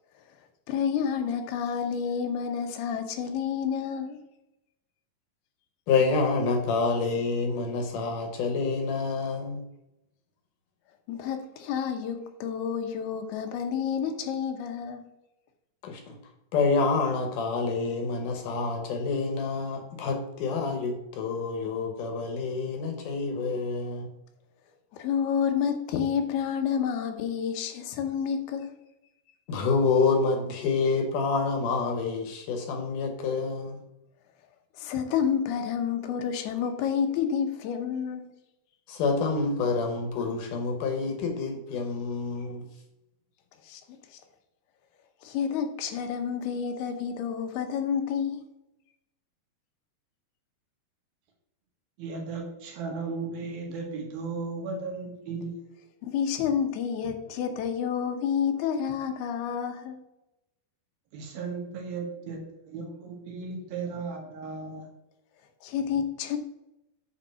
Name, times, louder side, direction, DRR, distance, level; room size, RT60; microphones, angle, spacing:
voice 1, 0.7-4.2 11.1-15.0 24.9-28.8 34.7-38.2 43.6-43.8 44.1-44.2 45.2-48.4 56.0-60.0 65.6-66.4, left 7 dB, 90° left, 5 dB, 2.9 m, -29 dB
voice 2, 5.9-9.6 15.8-16.2 16.5-24.1 29.5-33.8 38.9-42.7, left 4 dB, 70° left, 4 dB, 2.3 m, -27 dB
voice 3, 52.0-55.8 61.1-64.8, right 4 dB, 75° right, 1 dB, 3.3 m, -36 dB
8.8 x 4.7 x 5.6 m, 0.89 s
omnidirectional pair, 4.3 m